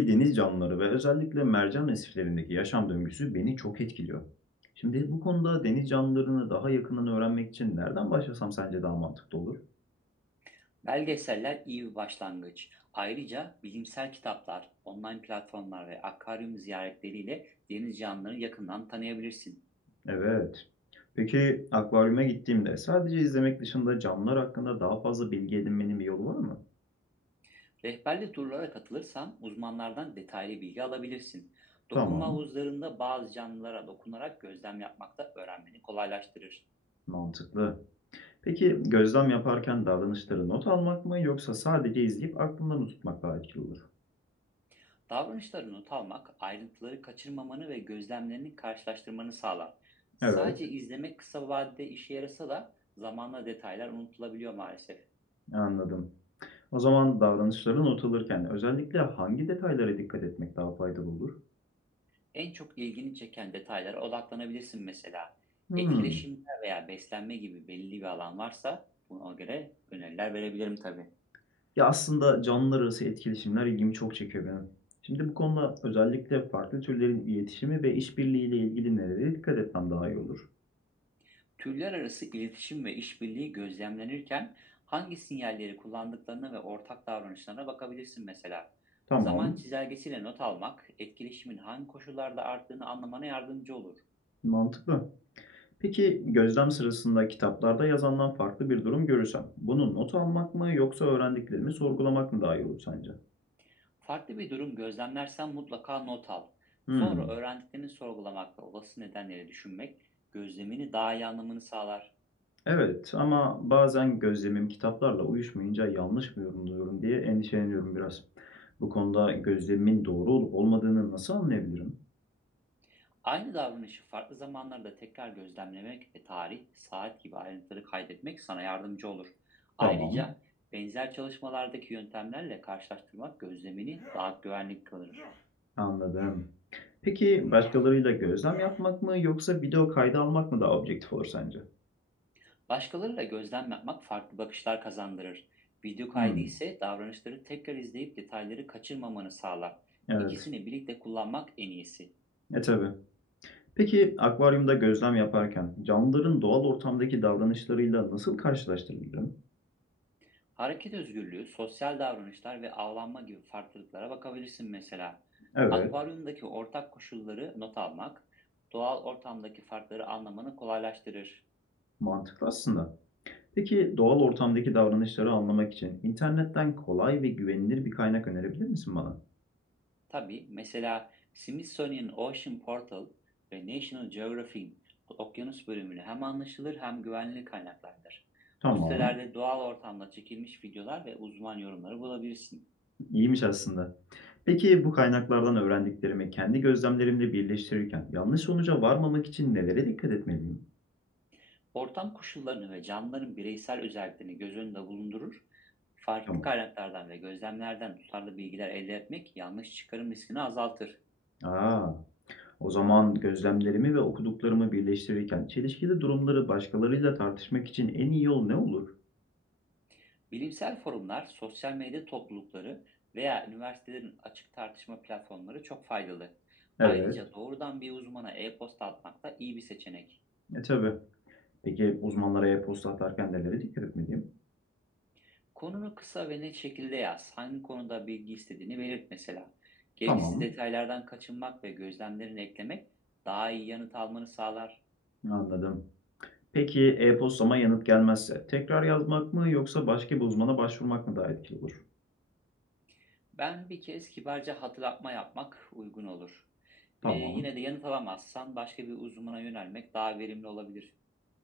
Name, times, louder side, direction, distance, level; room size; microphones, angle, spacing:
voice 1, 0.0-4.2 4.8-9.5 20.0-20.6 21.2-26.6 31.9-32.4 37.1-37.7 38.1-43.7 50.2-50.5 55.5-56.0 56.4-61.3 65.7-66.2 71.8-74.6 75.1-80.3 89.1-89.5 94.4-95.0 95.9-103.1 106.9-107.3 112.7-118.6 118.9-121.9 129.8-130.2 135.8-136.4 136.7-141.6 146.1-146.4 150.1-150.3 152.5-152.9 153.4-159.3 165.5-165.9 172.0-172.9 173.3-173.4 173.6-179.1 188.6-189.1 193.1-193.9 194.1-200.6 206.3-206.4 211.4-212.0 212.4-218.8 226.8-227.1 230.5-231.0 231.6-234.2 240.1-240.4 245.2-245.8 246.5-251.8 257.0-257.4, left 2 dB, 80° left, 0.9 m, -28 dB
voice 2, 10.5-19.5 27.4-36.6 44.7-49.9 50.2-52.7 53.0-55.0 62.3-65.3 65.8-68.8 69.1-71.1 81.3-88.6 89.2-93.9 104.0-106.5 106.9-109.9 110.3-112.1 122.9-126.0 126.3-129.3 129.8-130.3 130.7-135.2 142.4-145.4 145.8-149.8 150.3-152.1 160.6-165.2 165.7-168.1 168.7-171.4 180.1-181.1 181.3-183.1 183.5-184.7 185.2-192.6 201.3-205.7 206.0-211.0 219.9-222.8 223.1-230.0 235.2-242.8 243.3-244.8 253.3-260.9, right 1 dB, 10° right, 0.4 m, -39 dB
sound 1, 133.9-134.3 135.1-135.4 136.2-136.4 137.2-137.9 138.4-138.8, left 1 dB, 15° left, 1.0 m, -49 dB
5.9 x 3.8 x 2.2 m
head